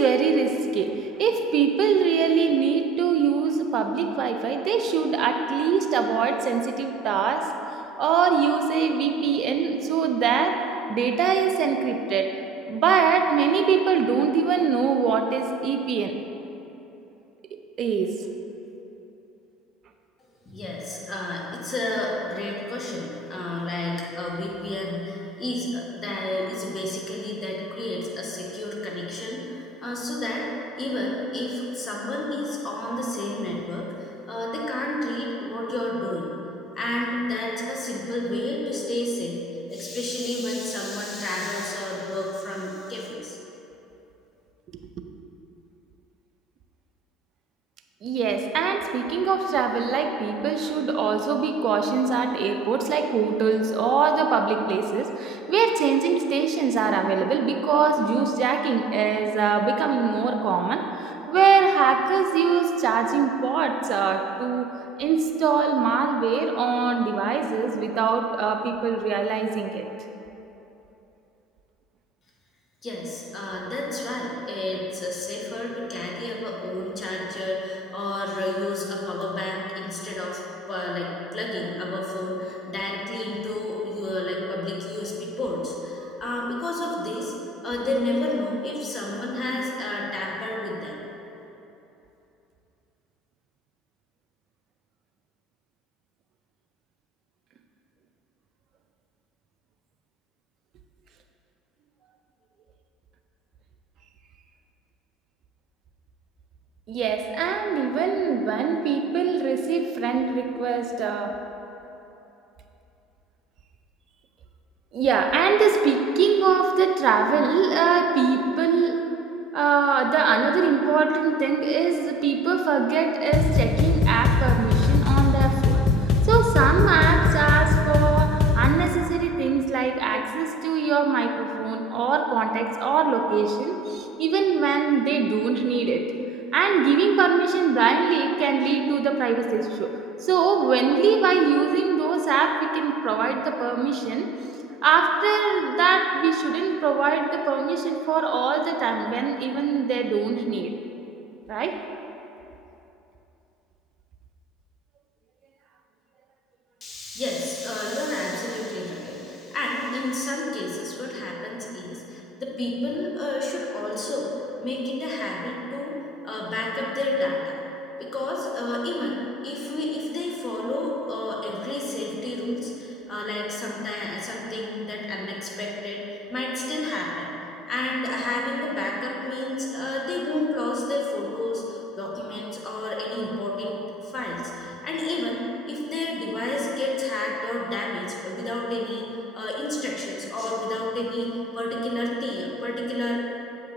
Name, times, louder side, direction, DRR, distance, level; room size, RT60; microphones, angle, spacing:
voice 1, 0.0-7.4 8.0-10.6 10.9-12.3 12.7-16.1 17.8-18.1 48.0-64.7 65.0-69.9 86.0-86.1 106.9-111.3 114.9-119.0 119.5-125.8 126.3-136.0 136.5-139.9 140.2-144.3 144.8-150.7 151.5-151.8, right 6 dB, 55° right, 6 dB, 0.5 m, -22 dB
voice 2, 20.5-30.5 30.8-36.3 36.7-39.4 39.7-43.4 72.8-80.4 80.7-87.3 87.6-91.0 156.8-164.3 164.6-167.5 168.0-193.2, left 1 dB, 35° left, -2 dB, 1.3 m, -30 dB
sound 1, 123.3-128.9, left 3 dB, 55° left, 0.5 m, -20 dB
7.9 x 5.3 x 2.7 m, 3.0 s
hypercardioid pair, 65°, 0 cm